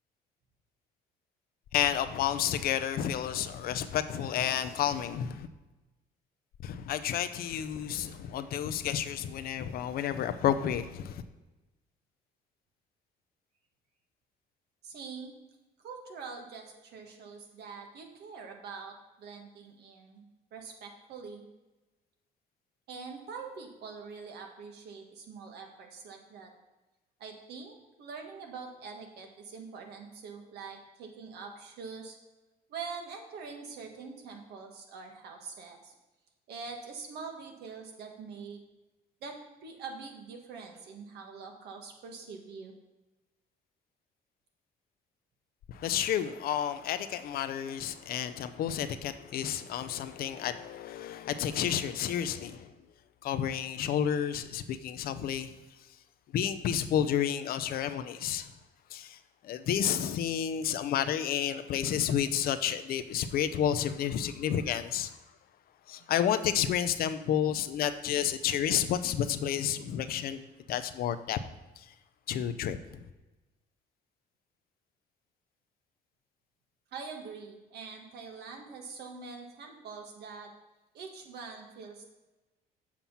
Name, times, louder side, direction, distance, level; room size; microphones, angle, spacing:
voice 1, 1.7-5.5 6.6-11.2 45.7-52.7 53.2-55.5 56.3-58.5 58.9-59.2 59.4-65.1 65.9-70.4 70.7-71.4 72.3-73.0, left 9 dB, 65° left, 0.6 m, -30 dB
voice 2, 14.8-15.3 15.8-21.4 22.9-26.5 27.2-32.2 32.7-35.9 36.5-38.6 39.2-39.4 39.6-42.7 66.0-66.1 76.9-80.5 80.9-82.0, right 5 dB, 75° right, 1.6 m, -44 dB
7.4 x 5.8 x 5.6 m
cardioid pair, 110°, 17 cm